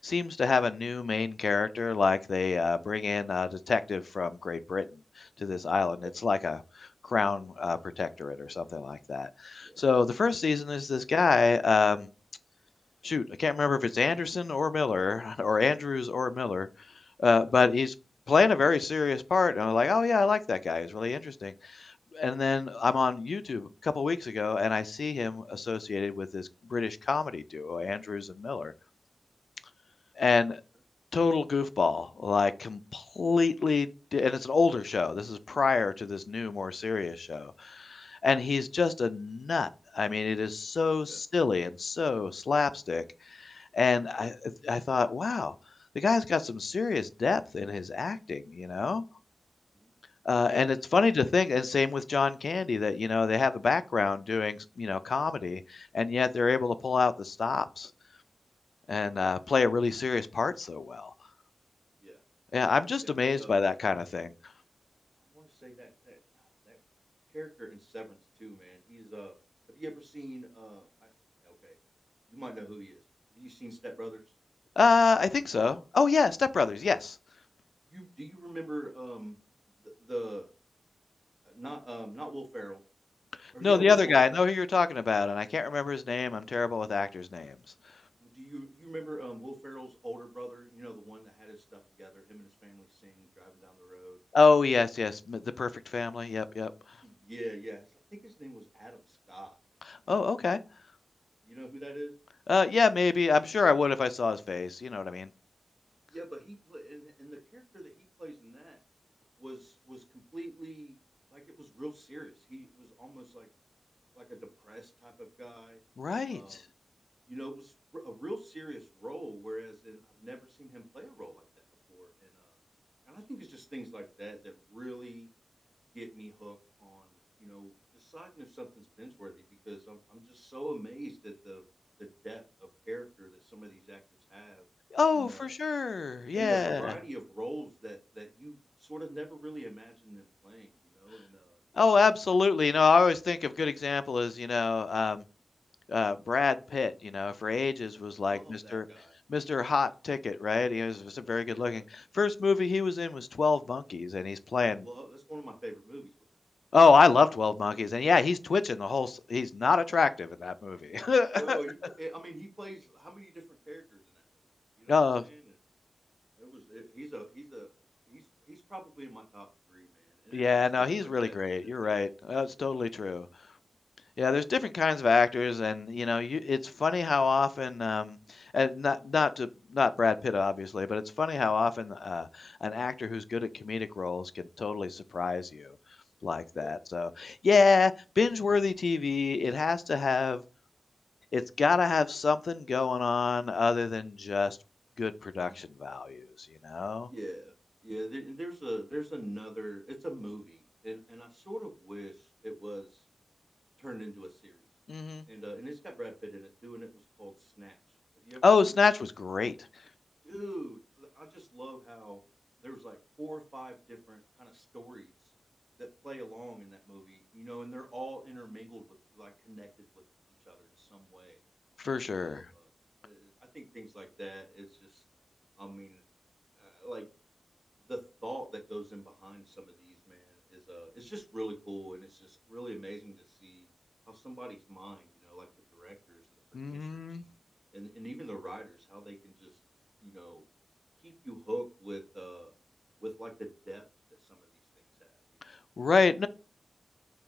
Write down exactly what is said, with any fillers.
seems to have a new main character, like they uh, bring in a detective from Great Britain to this island. It's like a crown uh, protectorate or something like that. So the first season is this guy, um, shoot, I can't remember if it's Anderson or Miller, or Andrews or Miller, uh, but he's playing a very serious part, and I'm like, oh yeah, I like that guy, he's really interesting. And then I'm on YouTube a couple weeks ago, and I see him associated with this British comedy duo, Andrews and Miller. And total goofball, like completely, and it's an older show. This is prior to this new, more serious show. And he's just a nut. I mean, it is so silly and so slapstick. And I, I thought, wow, the guy's got some serious depth in his acting, you know? Uh, and it's funny to think, and same with John Candy, that, you know, they have a background doing, you know, comedy, and yet they're able to pull out the stops and uh, play a really serious part so well. Yeah, yeah, I'm just yeah, amazed so, by that kind of thing. I want to say that that, that character in Severance too, man. He's uh, have you ever seen? Uh, I, okay, you might know who he is. Have you seen Step Brothers? Uh, I think so. Oh yeah, Step Brothers. Yes. You do you remember um the, the not um not Will Ferrell? No, the other guy. I know who you're talking about, and I can't remember his name. I'm terrible with actors' names. Do you you remember um, Will Ferrell's older brother? You know, the one that had his stuff together. Him and his family sing, driving down the road. Oh yes, yes, The Perfect Family. Yep, yep. Yeah, yeah. I think his name was Adam Scott. Oh, okay. You know who that is? Uh, yeah, maybe. I'm sure I would if I saw his face. You know what I mean? Yeah, but he play, and, and the character that he plays in that was was completely like it was real serious. He was almost like like a depressed type of guy. Right. Um, you know, it was a real serious role, whereas in, I've never seen him play a role like that before. And uh, and I think it's just things like that that really get me hooked on, you know, deciding if something's binge-worthy, because I'm I'm just so amazed at the the depth of character that some of these actors have. Oh, and, uh, for sure, yeah. And the variety of roles that that you sort of never really imagined them playing, you know. And, uh, oh, absolutely. You know, I always think of a good example is, you know, um, uh, Brad Pitt. You know, for ages was like oh, Mister Mister Hot Ticket, right? He was, was very good looking. First movie he was in was twelve Monkeys, and he's playing. Well, that's one of my favorite movies. Oh, I love twelve Monkeys, and yeah, he's twitching the whole. He's not attractive in that movie. oh, I mean, he plays how many different characters in that movie? You know uh, what I'm saying? It was. It, he's a. He's a. He's. He's probably in my top three, man. And yeah, no, he's really great. You're right. That's totally true. Yeah, there's different kinds of actors, and you know, you, it's funny how often, um, and not not to not Brad Pitt obviously, but it's funny how often uh, an actor who's good at comedic roles can totally surprise you like that. So yeah, binge-worthy T V, it has to have, it's got to have something going on other than just good production values, you know? Yeah, yeah. There, there's a there's another. It's a movie, and and I sort of wish it was turned into a series. Mm-hmm. And uh, and it's got Brad Pitt in it too, and it was called Snatch. Oh, Snatch was great. Dude, I just love how there was like four or five different kind of stories that play along in that movie, you know, and they're all intermingled with, like, connected with each other in some way. For sure. Uh, I think things like that is just, I mean, uh, like, the thought that goes in behind some of these, man, is uh, it's just really cool, and it's just really amazing to see how somebody's mind, you know, like the directors and the producers, mm-hmm. and, and even the writers, how they can just, you know, keep you hooked with, uh, with like, the depth that some of these things have. Right.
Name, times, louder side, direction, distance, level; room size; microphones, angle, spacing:
voice 1, 0.0-4.9 5.2-12.1 13.0-16.7 17.2-17.9 18.3-28.7 30.2-30.6 31.1-43.0 43.3-45.6 46.0-49.0 50.3-57.9 58.9-61.1 62.5-64.3 74.8-77.2 83.4-87.5 94.3-96.7 100.1-100.6 102.5-105.3 116.0-116.6 134.9-136.9 141.8-145.2 145.9-148.9 149.3-154.9 156.7-161.6 164.9-165.2 170.3-173.3 174.2-185.7 186.2-190.4 191.3-194.6 195.0-196.3 196.6-197.1 204.9-205.2 208.4-209.5 221.8-222.5 236.5-237.2 245.8-246.3, left 4 dB, 80° left, 0.3 m, -27 dB
voice 2, 65.3-66.8 67.3-69.3 69.7-71.1 71.4-71.8 72.3-73.0 73.3-74.2 77.9-79.4 79.8-80.5 81.4-82.8 83.5-84.4 88.2-94.2 97.0-99.6 101.4-102.1 106.1-108.8 109.4-111.0 111.3-113.5 114.1-115.8 116.3-116.6 117.3-121.4 121.9-122.5 123.1-125.3 125.9-127.1 127.4-131.6 132.0-134.0 134.3-134.6 135.1-135.5 136.3-141.6 148.3-149.1 151.5-151.9 154.8-156.1 161.4-164.2 164.8-165.5 166.4-167.7 168.1-170.5 170.8-172.0 186.5-186.8 195.4-195.6 197.0-197.5 197.8-203.0 203.8-204.6 205.3-207.8 208.2-208.5 208.7-208.8 210.2-212.2 212.6-215.1 215.8-219.7 220.4-221.4 222.1-222.7 223.0-225.0 225.6-226.0 226.6-227.0 227.9-233.7 234.1-235.5 235.7-236.2 236.7-237.0 237.7-239.6 240.0-240.4 241.0-242.5 243.0-243.8 244.2-244.5 245.0-245.6, right 1 dB, 25° right, 1.0 m, -44 dB
5.7 x 2.3 x 3.6 m
wide cardioid pair, 70°, 0 cm